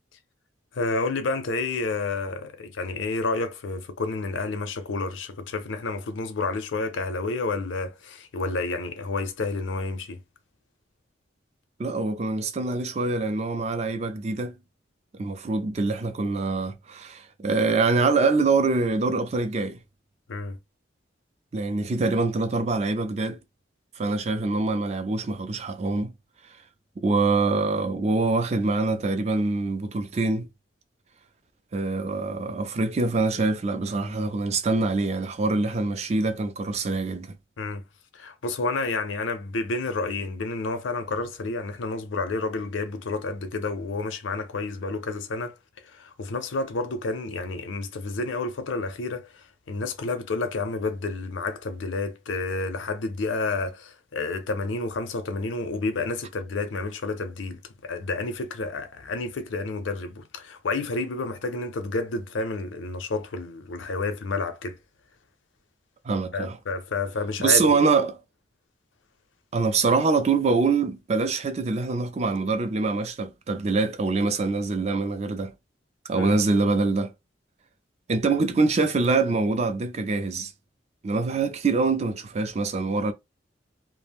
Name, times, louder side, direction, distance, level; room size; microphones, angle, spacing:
voice 1, 0.7-10.2 20.3-20.6 37.6-37.8 38.1-64.8 66.3-67.8 76.1-76.4, left 3 dB, 90° left, 0.5 m, -30 dB
voice 2, 11.8-14.5 15.2-19.8 21.5-23.4 24.0-26.1 27.0-30.5 31.7-37.4 66.0-66.6 67.4-68.2 69.5-75.5 76.0-77.1 78.1-80.5 81.0-83.1, right 3 dB, 35° right, 0.4 m, -24 dB
2.4 x 2.0 x 3.3 m
head